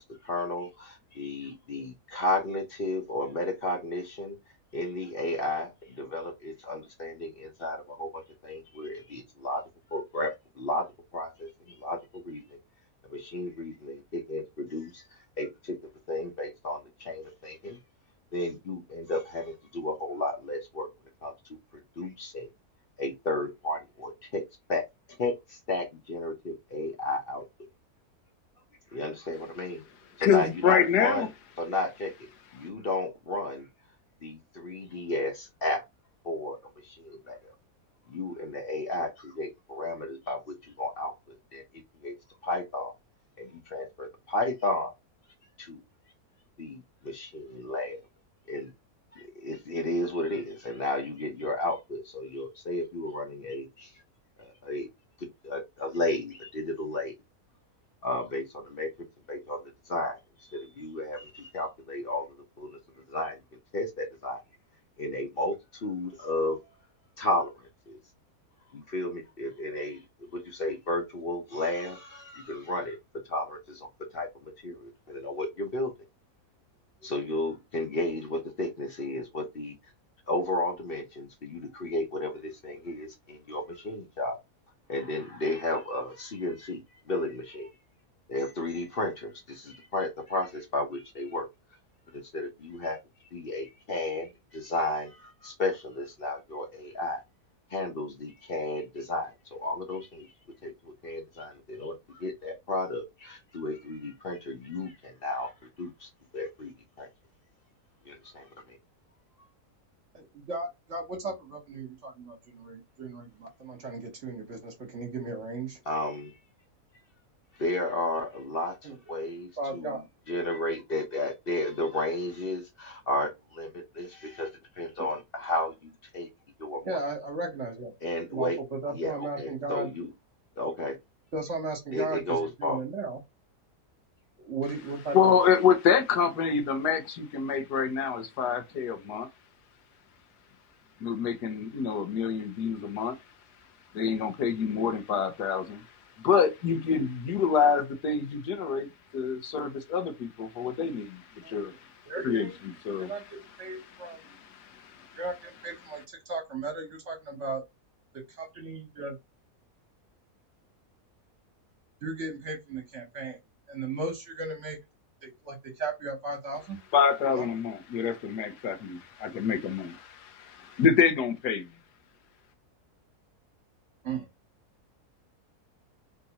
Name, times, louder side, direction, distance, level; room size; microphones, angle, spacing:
voice 1, 0.2-4.4 4.7-9.6 9.9-10.9 11.1-12.6 13.0-15.1 15.4-17.8 18.3-20.9 21.2-21.3 22.0-22.5 23.0-24.4 24.7-24.8 25.2-27.5 28.9-29.8 30.2-31.3 31.6-33.7 34.2-35.8 36.2-36.6 36.8-37.5 38.1-41.6 42.0-42.1 42.4-42.9 43.4-44.9 45.6-45.8 46.6-48.0 48.5-48.7 49.1-53.9 54.4-54.9 55.2-57.1 58.0-58.9 59.3-59.6 59.9-62.8 63.1-63.4 63.7-64.4 65.0-66.6 67.2-67.5 67.9-68.0 68.7-73.0 73.3-73.9 74.1-75.9 77.0-79.8 80.3-84.4 84.9-87.7 88.3-91.5 92.1-93.0 93.3-97.2 97.7-100.3 100.6-105.5 105.8-106.7 107.0-107.1 108.1-108.8 115.9-116.3 117.6-124.5 124.8-126.3 126.6-127.0 128.0-128.6 128.9-130.1 130.6-131.0 131.9-132.8, left 2 dB, 45° left, 0.9 m, -33 dB
voice 2, 30.2-31.3 135.1-139.3 141.0-143.2 143.9-145.8 146.2-148.9 149.1-151.9 152.2-153.1 154.2-155.2 166.9-171.7, left 7 dB, 85° left, 1.4 m, -26 dB
voice 3, 110.1-115.8 118.8-119.0 119.6-120.0 126.8-127.9 128.3-129.9 131.3-133.2 134.4-135.2 151.4-151.6 152.1-152.6 153.0-154.2 155.2-157.6 158.4-159.2 162.0-163.4 163.7-164.8 165.2-166.8 167.3-167.4 174.0-174.3, right 3 dB, 50° right, 1.3 m, -36 dB
3.6 x 2.7 x 2.8 m
omnidirectional pair, 1.7 m